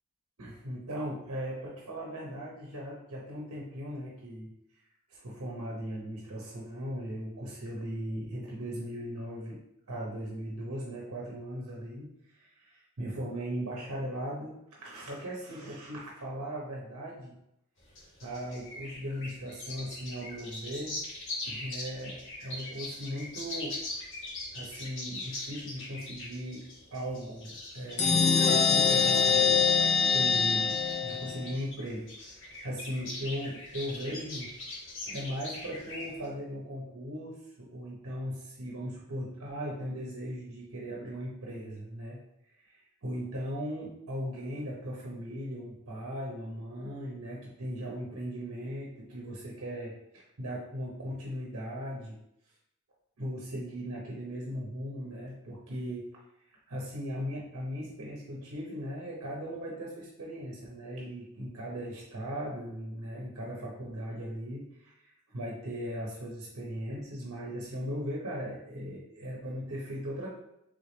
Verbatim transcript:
Então, é, para te falar a verdade, já, já tem um tempinho, né, que sou formado em administração. Eu cursei ali entre dois mil e nove a dois mil e doze, né, quatro anos ali. Me formei em bacharelado. Só que assim, para te falar a verdade, ah, o curso de administração, assim, ao meu ver, é, é um curso muito, assim, difícil de conseguir algo, é, de conseguir um emprego. Assim, eu, eu vejo, é mais para tu fazer um concurso, ou então, se, vamos supor, ah, eu tenho um desejo de querer abrir uma empresa, né? Ou então alguém da tua família, um pai, uma mãe, né, que tem já um empreendimento, que você quer dar uma continuidade ou seguir naquele mesmo rumo, né? Porque assim, a minha, a minha experiência que eu tive, né, cada um vai ter a sua experiência, né? E em cada estado, em, né, em cada faculdade ali, vai ter as suas experiências, mas assim, ao meu ver, cara, é- era para me ter feito outra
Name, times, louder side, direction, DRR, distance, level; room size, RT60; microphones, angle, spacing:
voice 1, 0.4-4.5 5.1-9.6 9.9-17.4 18.2-21.0 21.4-23.8 24.5-26.6 26.9-34.5 35.0-42.2 42.6-52.2 53.2-56.1 56.7-70.3, equal, 80° right, -3 dB, 1.0 m, -38 dB
sound 1, 17.8-36.3, left 2 dB, 60° left, 1.5 m, -42 dB
sound 2, 28.0-31.5, left 5 dB, 35° left, 0.7 m, -24 dB
3.9 x 3.7 x 3.3 m, 0.80 s
head